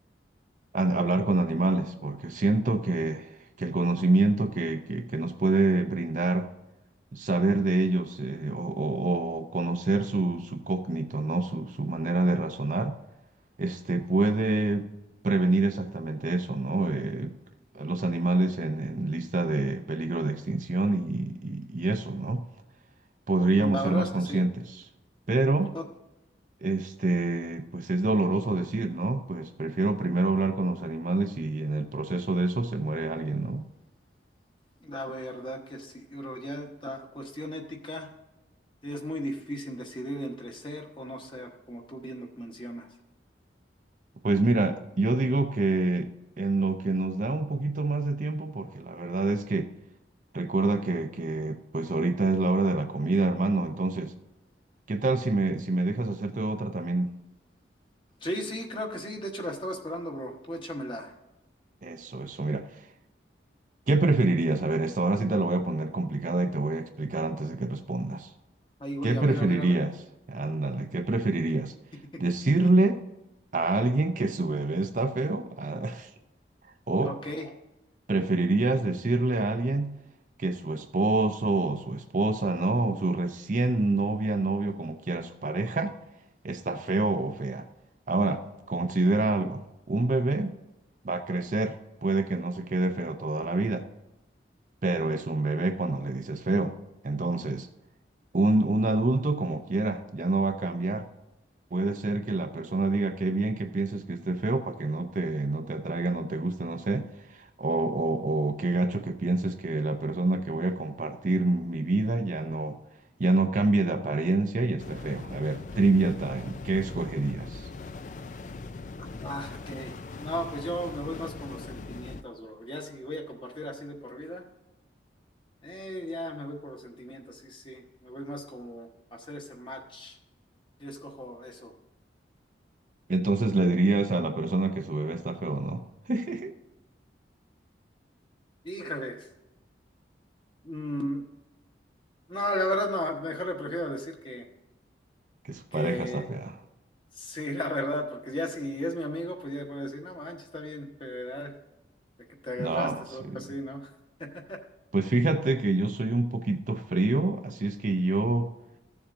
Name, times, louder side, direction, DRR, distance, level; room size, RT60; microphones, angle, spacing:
voice 1, 0.7-3.3 3.6-6.5 7.1-13.0 13.6-14.9 15.2-17.4 17.7-22.4 23.3-24.8 25.3-25.8 26.6-33.7 44.2-46.1 46.4-49.7 50.3-54.1 54.9-57.2 61.8-62.8 63.9-68.3 69.0-70.0 70.3-71.7 72.2-73.0 73.5-76.1 76.9-77.2 78.1-80.0 80.4-85.9 86.4-87.7 88.1-89.6 89.9-90.5 91.0-91.8 92.0-93.9 94.8-96.8 97.0-97.7 98.3-101.1 101.7-107.1 107.3-112.8 113.2-117.7 133.1-136.5 145.5-146.6 152.6-153.4 154.9-158.5, right 2 dB, 45° right, 6 dB, 0.5 m, -27 dB
voice 2, 23.6-24.4 25.7-25.8 34.8-38.1 38.8-42.9 58.2-61.1 68.8-69.7 72.1-72.2 77.0-77.5 119.2-124.4 125.6-130.2 130.8-131.7 138.6-139.2 140.6-141.2 142.3-144.5 145.7-146.2 147.2-151.5 152.4-153.9 154.2-154.6, equal, 25° left, 2 dB, 1.1 m, -35 dB
sound 1, 114.8-122.2, left 3 dB, 45° left, 0.4 m, -41 dB
15.0 x 7.1 x 2.6 m, 0.95 s
head